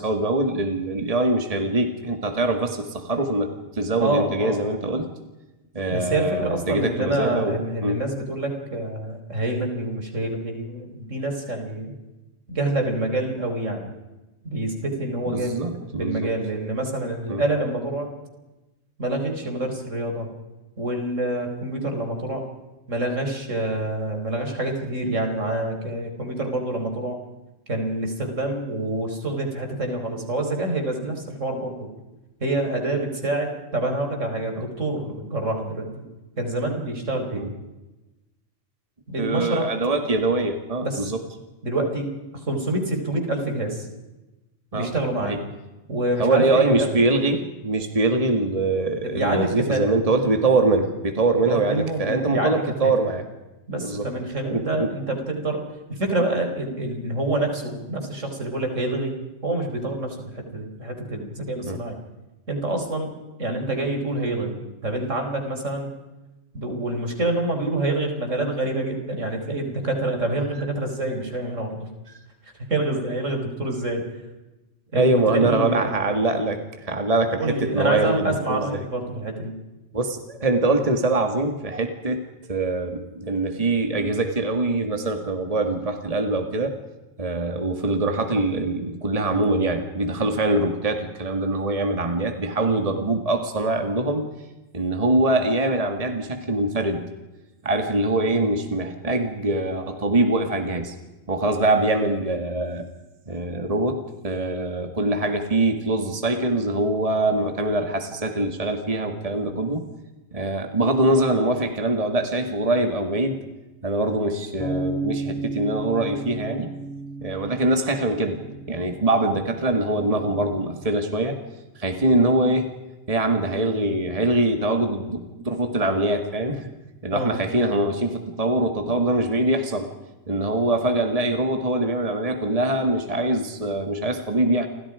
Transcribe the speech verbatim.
أو بقول ال إيه آي مش هيلغيك، أنت هتعرف بس تسخره في إنك تزود اه إنتاجية زي ما اه أنت قلت. بس هي الفكرة آه، أصلا إنتاجيتك إن تبقى زيادة أنا إن إن و... الناس بتقول لك آه، هيلغي ومش هيلغي. دي ناس يعني جاهلة بالمجال قوي يعني، بيثبت لي إن هو جاهل بالظبط بالمجال. بالظبط. لأن مثلا مم. الآلة لما طلعت ما لغتش مدارس الرياضة، والكمبيوتر لما طلع ما لغاش آه، ما لغاش حاجات كتير يعني. مع ك- الكمبيوتر برضه لما طلع كان الاستخدام واستخدم في حتة تانية خالص. فهو الذكاء هيبقى زي نفس الحوار برضه، هي أداة بتساعد. طب أنا هقول لك على حاجة، الدكتور جراح دلوقتي كان زمان بيشتغل بإيه؟ بالمشرط بأدوات يدوية، أه بس. بالظبط. دلوقتي خمسمائة ستمائة ألف جهاز بيشتغلوا أه معاه، ومش هو الاي عارف اي إيه مش ده. بيلغي مش بيلغي ال- بيعلي الوظيفه زي ما انت الكفاءة، قلت، بيطور منها بيطور منها اه ويعلي الكفاءه، انت ايوه بيعلي مطالب تتطور الكفاءة. معاه. بس فمن بالظبط. خلال انت ده انت بتقدر. الفكره بقى ال- ال- ان هو نفسه نفس الشخص اللي بيقول لك هيلغي، هو مش بيطور نفسه في حته في حته الذكاء مم. الاصطناعي. انت اصلا يعني انت جاي تقول هيلغي. طب انت عندك مثلا، والمشكله ان هم بيقولوا هيلغي في مجالات غريبه جدا يعني. تلاقي الدكاتره، طب هيلغي الدكاتره ازاي؟ مش فاهم انا والله. هيلغي هيلغي الدكتور ازاي؟ ايوه، ما انا هقول- تلاقي. هعلق لك هعلق لك على قول حته لي، ان انا هو عايز هيلغي الدكتور اسمع رايك ازاي. برضه في الحته دي. بص، انت قلت مثال عظيم في حته، آه، ان في اجهزه كتير قوي مثلا في موضوع جراحه القلب او كده، آه، وفي الجراحات ال- ال- كلها عموما يعني بيدخلوا فعلا الروبوتات والكلام ده ان هو يعمل عمليات، بيحاولوا يدربوه باقصى ما عندهم ان هو يعمل عمليات بشكل منفرد. عارف اللي هو ايه، مش محتاج آه، طبيب واقف على الجهاز. هو خلاص بقى بيعمل آه، آه، روبوت، آه، كل حاجه فيه كلوز سايكلز، هو معتمد على الحساسات اللي شغال فيها والكلام ده كله. آه، بغض النظر انا موافق الكلام ده ولا لا، شايفه قريب او بعيد، انا برضو مش آه، مش حتتي ان انا اقول رايي فيها يعني. آه، ولكن الناس خايفه من كده يعني، في بعض الدكاتره ان هو دماغهم برضو مقفله شويه، خايفين ان هو ايه، ايه يا عم ده هيلغي هيلغي تواجد الدكتور في اوضه العمليات، فاهم؟ لان احنا اه خايفين، احنا ماشيين في التطور، والتطور ده مش بعيد يحصل، ان هو فجاه نلاقي روبوت هو اللي بيعمل العمليه كلها، مش عايز آه، مش عايز طبيب يعني.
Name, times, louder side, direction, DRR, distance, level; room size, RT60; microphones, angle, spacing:
voice 1, 0.0-5.1 5.7-8.0 15.3-16.3 17.3-17.4 37.3-37.5 39.2-41.2 44.7-44.9 45.2-45.4 46.2-53.2 53.8-54.1 54.5-54.9 61.6-61.8 74.9-78.8 79.9-82.2 82.5-86.8 87.2-94.3 94.7-97.0 97.6-100.9 101.3-102.9 103.3-109.8 110.3-113.4 113.8-116.7 117.2-118.4 118.7-121.4 121.8-122.7 123.1-125.2 125.4-126.6 127.0-129.9 130.3-134.7, right 2 dB, 25° right, 6 dB, 2.1 m, -23 dB
voice 2, 4.0-4.6 5.9-11.9 12.5-13.9 14.4-15.6 15.9-18.1 19.0-20.3 20.8-22.5 22.9-27.2 27.7-31.9 32.4-35.9 36.4-37.5 39.1-39.7 40.8-41.1 41.6-43.9 44.7-45.4 45.9-47.0 49.0-50.0 51.5-52.9 53.7-55.6 55.9-59.2 59.4-62.0 62.5-63.1 63.4-65.9 66.5-71.9 72.7-74.0 74.9-75.9 77.4-79.5 127.1-127.4, right 2 dB, 70° right, 4 dB, 4.9 m, -27 dB
sound 1, 114.6-120.8, right 3 dB, 5° left, 2.0 m, -34 dB
30.0 x 25.0 x 5.0 m, 1.1 s
omnidirectional pair, 1.4 m